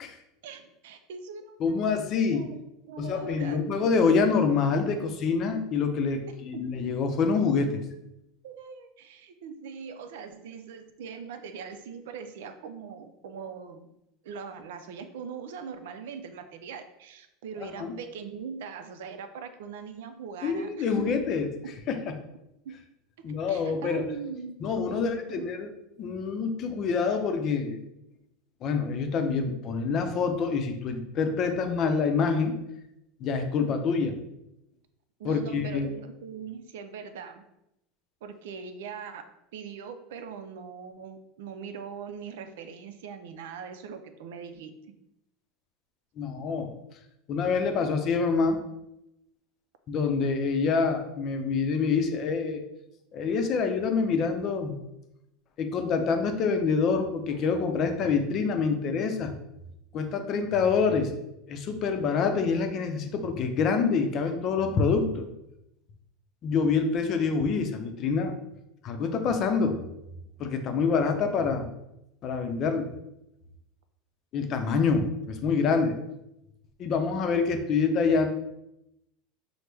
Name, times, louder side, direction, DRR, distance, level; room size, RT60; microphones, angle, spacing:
voice 1, 0.4-1.6 2.3-2.6 2.9-3.8 6.3-6.7 8.4-13.9 14.2-21.1 21.6-21.7 22.6-22.7 23.3-25.5 35.2-37.4 38.2-39.3 39.5-44.7, right 6 dB, 80° right, 9 dB, 0.5 m, -41 dB
voice 2, 1.6-2.5 3.0-7.8 17.6-17.9 20.4-21.5 21.9-22.2 23.2-24.1 24.6-25.7 26.0-27.8 28.6-32.6 33.2-34.2 35.2-35.9 46.2-46.7 47.3-48.6 49.9-52.6 53.1-54.7 55.6-59.3 59.9-61.1 61.5-65.3 66.4-68.3 68.8-69.8 70.4-71.7 72.2-72.9 74.3-76.0 76.8-78.3, left 5 dB, 40° left, 6 dB, 0.5 m, -26 dB
5.9 x 2.1 x 3.3 m, 0.85 s
supercardioid pair, 140°, 0 cm